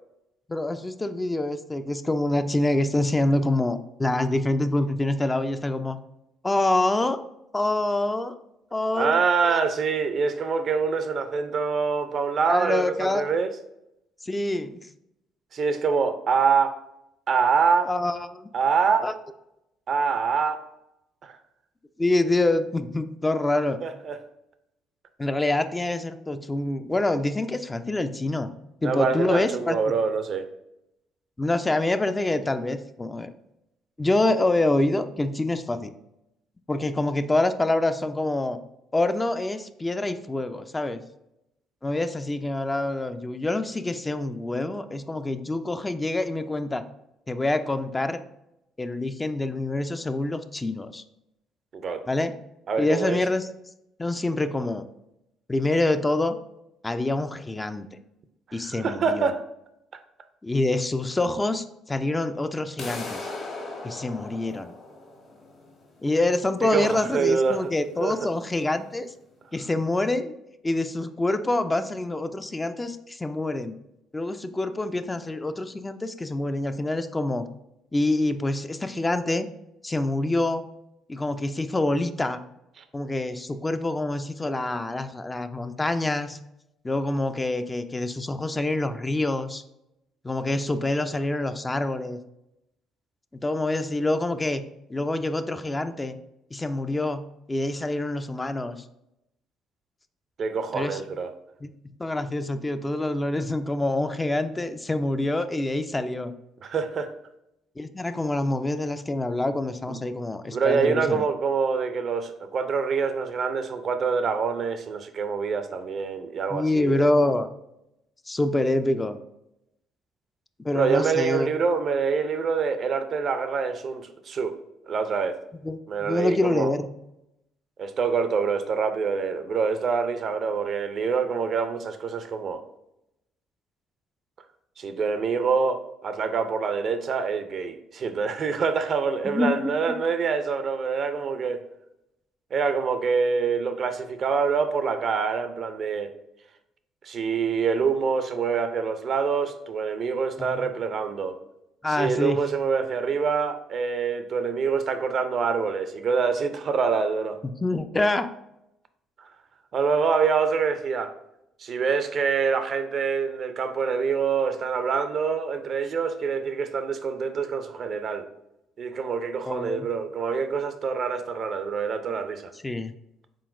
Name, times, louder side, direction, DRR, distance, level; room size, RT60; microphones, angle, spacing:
voice 1, 0.5-6.0 6.4-7.2 7.5-8.3 8.7-9.1 9.5-9.6 12.5-13.3 14.2-14.8 17.8-18.5 19.0-19.1 22.0-23.8 25.2-28.5 28.8-29.8 31.4-33.3 34.0-35.9 36.7-38.6 38.9-41.0 41.8-46.8 47.3-48.2 48.8-51.0 52.1-52.3 52.8-53.5 54.0-54.8 55.5-56.4 56.8-57.9 58.5-59.3 60.4-63.2 63.8-64.7 66.0-69.1 69.5-70.3 70.6-73.8 74.1-77.4 77.9-79.5 79.8-80.7 81.1-82.4 82.9-86.4 86.8-89.6 90.2-92.2 93.4-94.6 94.9-96.2 96.5-98.8 100.7-101.0 101.6-101.7 102.0-106.3 107.8-111.3 116.5-117.5 118.3-119.2 120.6-121.5 125.6-126.9 139.2-139.5 150.4-150.6 151.8-152.4 157.6-158.3 169.5-169.9 172.6-172.9, left 2 dB, 20° left, 9 dB, 0.3 m, -26 dB
voice 2, 8.9-13.5 15.5-16.8 17.3-17.9 18.5-19.1 19.9-20.6 21.2-21.3 23.8-24.2 28.8-30.5 51.7-52.0 52.7-53.2 58.6-59.4 66.7-67.7 68.0-68.2 100.4-101.3 106.6-107.1 109.9-110.0 110.5-117.1 120.7-124.6 124.9-125.4 125.9-126.7 127.8-132.6 134.8-141.6 142.5-146.1 147.0-151.4 152.0-157.4 159.7-161.1 161.6-168.3 168.8-172.5, right 5 dB, 50° right, 10 dB, 0.4 m, -25 dB
sound 1, 62.8-68.8, left 2 dB, 55° left, 1.5 m, -39 dB
4.1 x 3.8 x 2.5 m, 0.84 s
hypercardioid pair, 50°, 0 cm